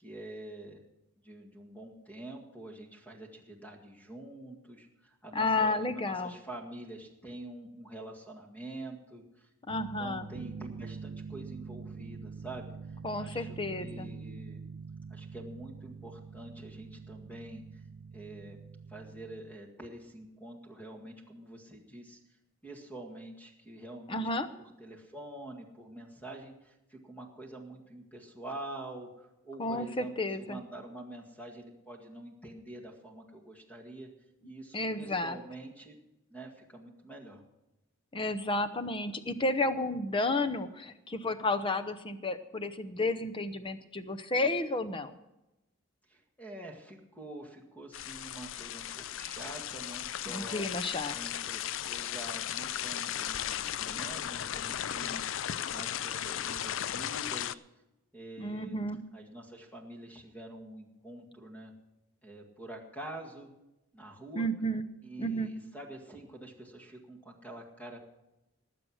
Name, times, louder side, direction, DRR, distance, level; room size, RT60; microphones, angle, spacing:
voice 1, 0.0-0.8 1.2-14.6 15.1-17.8 18.1-18.6 18.9-22.2 22.6-24.3 24.8-30.1 30.4-34.1 34.4-36.0 36.3-37.4 46.1-50.7 51.1-57.6 58.1-58.8 59.1-61.7 62.2-63.5 63.9-64.5 65.0-68.0, right 1 dB, 10° left, 1 dB, 2.0 m, -46 dB
voice 2, 5.3-6.3 9.7-10.3 13.0-14.1 24.1-24.5 29.6-30.6 34.7-35.4 38.1-45.1 50.3-51.2 58.4-59.0 64.3-64.8 65.2-65.5, left 2 dB, 25° left, 11 dB, 0.8 m, -32 dB
sound 1, 9.7-19.6, right 5 dB, 85° right, 0.4 m, -45 dB
sound 2, 47.9-57.5, left 10 dB, 65° left, 0.4 m, -36 dB
19.0 x 7.7 x 6.3 m, 0.94 s
head